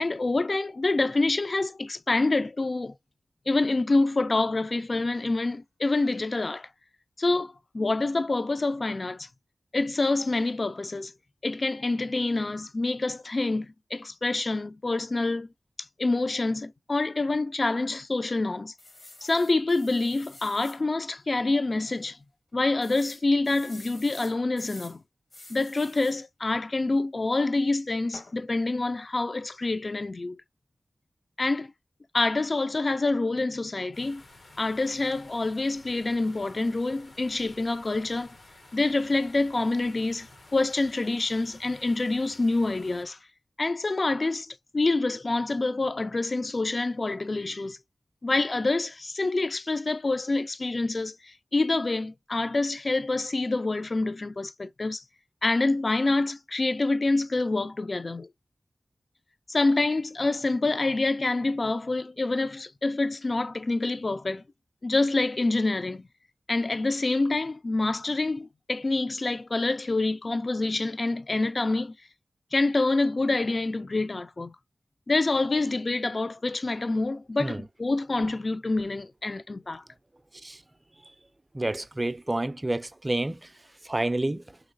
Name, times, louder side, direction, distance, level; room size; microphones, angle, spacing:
voice 1, 0.0-2.9 3.5-6.7 7.2-9.3 9.7-11.1 11.4-15.5 16.0-18.7 19.2-22.2 22.5-25.0 25.5-30.4 31.4-31.7 32.1-34.2 34.6-38.3 38.7-43.2 43.6-47.8 48.2-55.0 55.4-58.3 59.5-64.4 64.8-66.1 66.5-71.9 72.5-74.5 75.1-79.8, left 2 dB, 55° left, 0.3 m, -27 dB
sound 1, 18.8-20.8 21.3-21.4 21.7-21.8 22.8-25.0 25.3-26.2 28.1-28.4, left 2 dB, 70° left, 1.2 m, -48 dB
sound 2, 33.9-43.0, left 2 dB, 90° left, 1.3 m, -53 dB
voice 2, 81.5-84.6, right 1 dB, 30° right, 0.4 m, -30 dB
3.1 x 3.0 x 2.5 m
cardioid pair, 45°, 0 cm